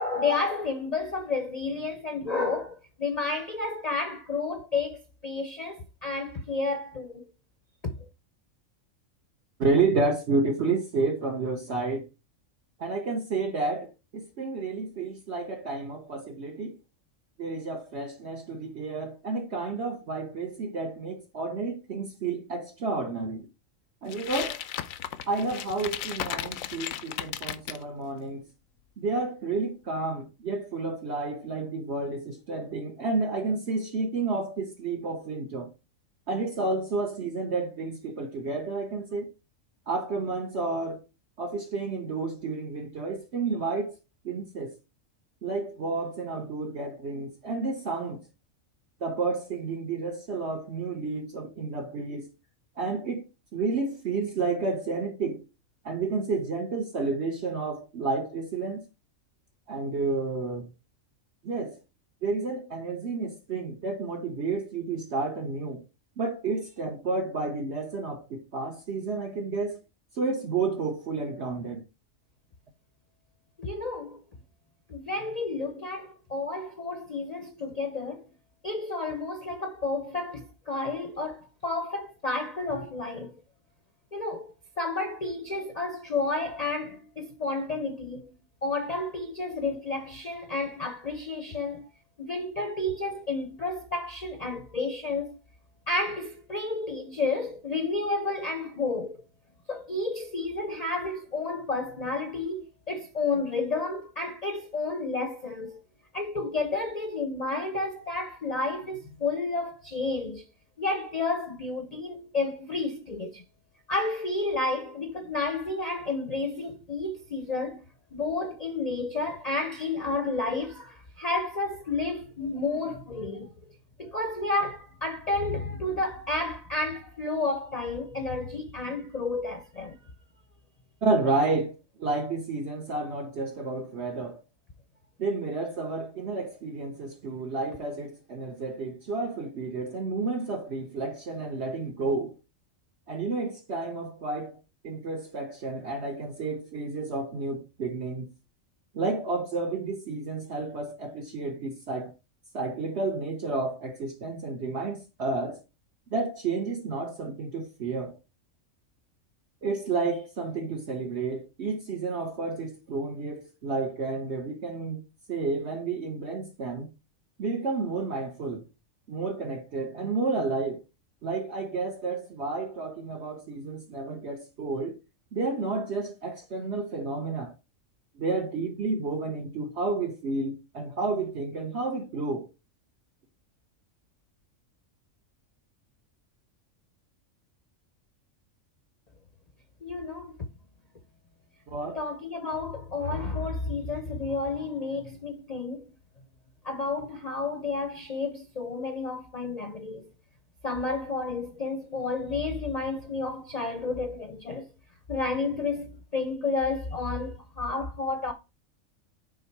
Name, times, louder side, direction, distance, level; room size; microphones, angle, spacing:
voice 1, 0.0-7.2 7.8-7.9 73.6-74.2 74.9-78.3 78.6-83.3 84.1-88.3 88.6-91.9 92.2-95.4 95.9-99.2 99.7-105.8 106.1-110.4 110.8-113.4 113.9-117.8 118.1-123.5 124.0-130.0 189.8-190.3 191.9-195.9 196.6-200.1 200.6-204.7 205.1-208.3, left 3 dB, 40° left, 0.6 m, -31 dB
voice 2, 9.6-12.0 12.8-16.8 17.4-23.5 24.0-24.6 25.3-28.5 29.0-35.7 36.3-39.3 39.9-41.0 41.4-43.9 44.2-44.8 45.4-48.2 49.0-52.3 52.8-53.2 53.5-55.4 55.8-58.8 59.7-60.7 61.4-61.8 62.2-65.8 66.2-69.8 70.1-71.8 131.0-131.7 132.0-134.4 135.2-142.4 143.1-144.6 144.8-148.3 148.9-152.1 152.5-155.6 156.1-158.2 159.6-165.0 165.3-166.9 167.4-168.7 169.1-170.8 171.2-175.0 175.3-177.5 178.1-182.5 191.7-192.0, right 3 dB, 55° right, 1.2 m, -31 dB
sound 1, 24.1-27.8, left 10 dB, 90° left, 1.0 m, -35 dB
6.3 x 3.7 x 4.5 m
omnidirectional pair, 1.4 m